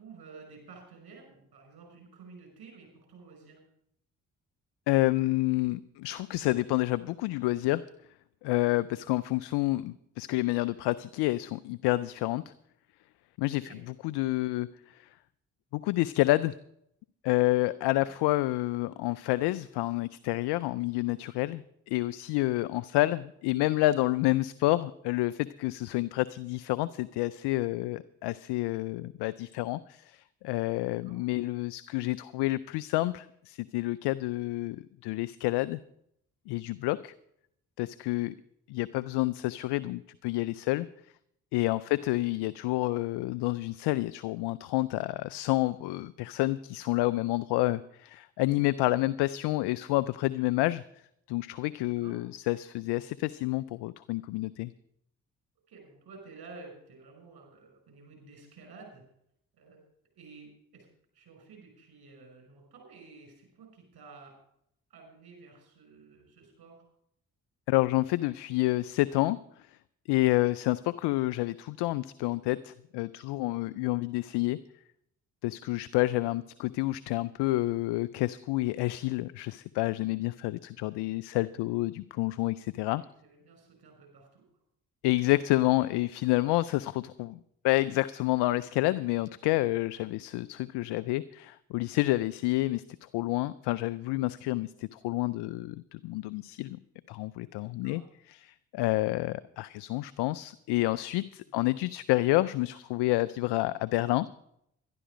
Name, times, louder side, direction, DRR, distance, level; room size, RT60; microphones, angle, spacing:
voice 1, 0.0-3.6 13.6-13.8 17.9-18.1 31.0-31.2 38.1-38.3 41.9-42.0 52.0-52.2 55.7-59.0 59.6-59.8 60.1-60.9 61.1-64.3 64.9-66.9 82.9-84.4 97.6-98.0 101.4-101.6, right 4 dB, 70° right, 2 dB, 6.0 m, -52 dB
voice 2, 4.9-7.8 8.4-12.5 13.4-14.7 14.9-15.1 15.7-16.5 17.2-35.8 36.5-37.1 37.8-38.3 38.7-40.9 41.5-50.8 51.3-54.7 67.7-69.4 70.1-74.6 75.4-83.0 85.0-87.4 87.6-96.8 97.1-98.0 98.4-104.3, left 18 dB, 80° left, 16 dB, 0.5 m, -29 dB
12.5 x 11.5 x 5.0 m, 0.72 s
supercardioid pair, 45°, 40 cm